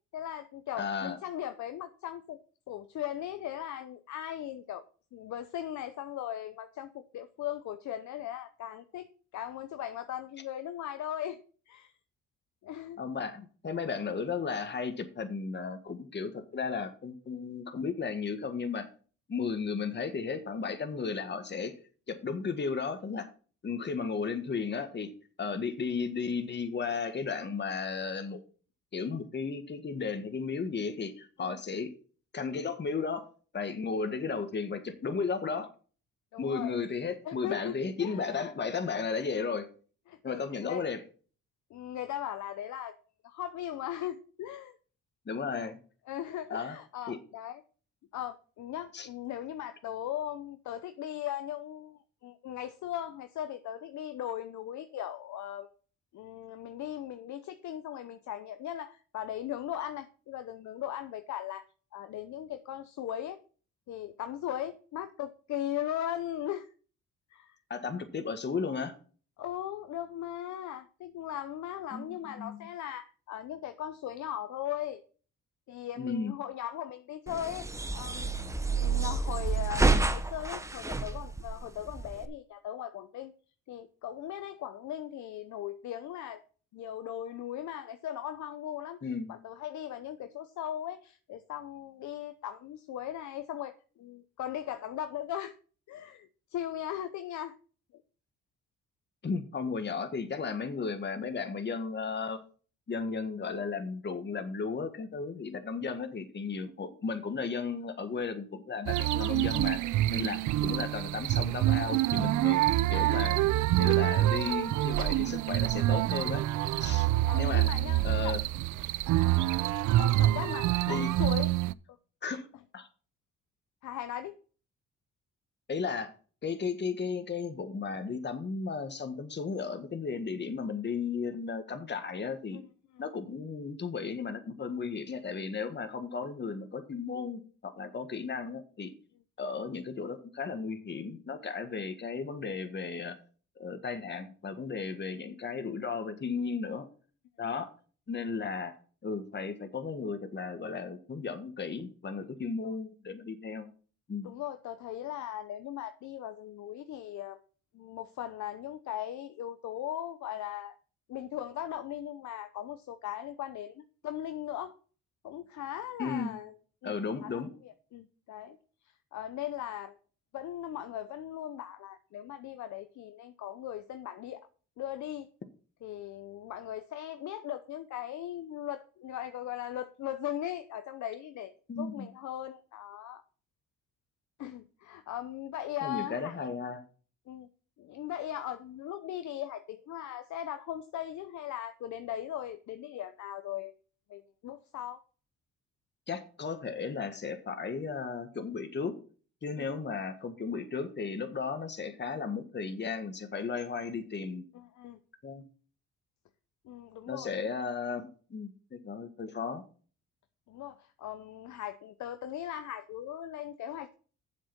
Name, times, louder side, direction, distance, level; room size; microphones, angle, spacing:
voice 1, 0.1-2.4 2.7-4.8 5.1-9.1 9.3-11.4 11.7-11.9 12.6-13.0 24.0-24.1 31.4-31.6 36.3-36.8 37.2-38.5 40.1-40.8 41.7-43.0 43.2-44.7 45.5-45.7 46.1-47.6 48.1-55.7 56.1-61.7 61.9-63.4 63.9-66.7 67.3-67.6 69.4-75.0 75.7-77.7 77.9-78.3 78.8-83.3 83.7-86.4 86.7-89.0 89.3-93.7 94.0-95.5 95.9-97.5 109.2-109.3 117.3-118.4 119.2-119.3 119.9-121.6 123.8-124.3 132.5-132.7 154.2-157.4 157.7-160.8 161.1-164.7 165.2-166.5 166.8-168.6 169.1-169.9 170.3-174.5 174.8-175.3 175.8-181.5 181.8-183.2 184.4-186.5 187.3-187.5 187.8-193.7 194.1-195.0 199.6-199.7 204.5-205.0 206.6-207.3 210.5-213.9, left 11 dB, 70° left, 0.8 m, -38 dB
voice 2, 0.8-1.2 13.0-18.9 19.3-21.7 22.1-23.3 23.6-25.1 25.4-28.4 28.9-31.9 32.3-33.3 33.5-35.7 36.4-39.7 40.2-41.0 45.2-45.8 46.5-46.8 47.1-47.2 48.9-49.1 67.7-68.9 71.9-72.6 76.0-76.3 89.0-89.3 99.2-102.4 102.9-109.8 110.1-113.4 113.7-116.5 116.8-117.1 117.4-117.7 118.0-118.4 120.9-121.1 122.2-122.9 125.7-126.1 126.4-132.6 133.0-138.9 139.4-143.2 143.6-146.9 147.4-147.7 148.1-148.7 149.0-153.7 154.1-154.3 166.0-166.3 166.8-167.5 181.7-182.1 185.8-186.8 196.1-199.0 199.4-204.4 205.2-205.4 207.1-209.6, left 5 dB, 35° left, 1.6 m, -35 dB
sound 1, 77.3-82.3, right 3 dB, 10° right, 1.0 m, -29 dB
sound 2, 108.9-121.7, right 15 dB, 75° right, 0.5 m, -27 dB
7.7 x 7.5 x 6.0 m
cardioid pair, 90°, 30 cm